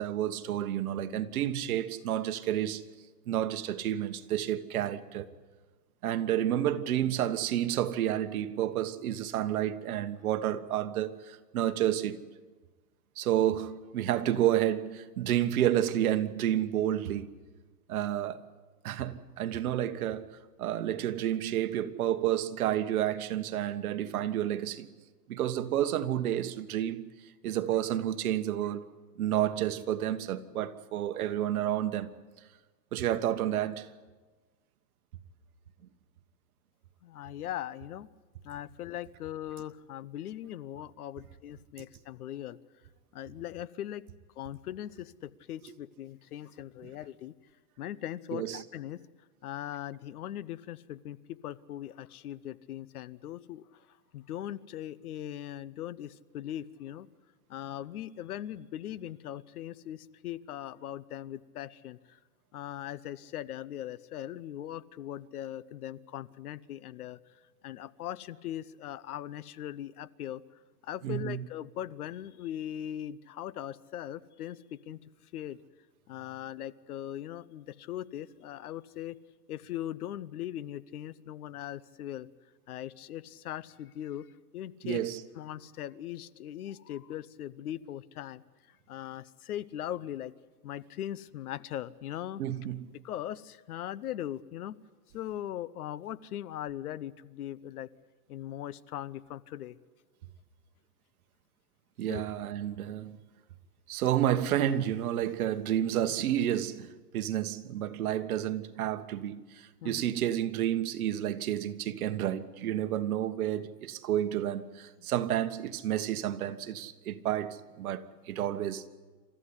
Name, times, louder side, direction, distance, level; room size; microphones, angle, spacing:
voice 1, 0.0-2.8 3.3-5.3 6.0-12.2 13.2-17.3 17.9-18.4 18.8-20.3 20.6-24.9 25.3-27.1 27.4-28.9 29.2-32.1 32.9-33.9 46.8-46.9 48.3-48.6 71.0-71.4 84.8-85.2 92.4-92.9 102.0-103.2 103.9-118.8, right 11 dB, 60° right, 1.5 m, -30 dB
voice 2, 37.0-38.1 38.4-42.6 43.1-44.0 44.4-47.3 47.8-49.0 49.4-53.9 54.1-57.1 57.5-62.2 62.5-70.4 70.8-75.0 75.3-75.6 76.1-79.2 79.5-82.3 82.7-85.0 85.3-88.4 88.7-90.3 90.6-92.4 93.0-94.8 95.1-97.9 98.3-99.8 102.1-102.2 109.8-110.0, left 12 dB, 65° left, 0.9 m, -40 dB
28.0 x 14.0 x 9.8 m
hypercardioid pair, 155°, 48 cm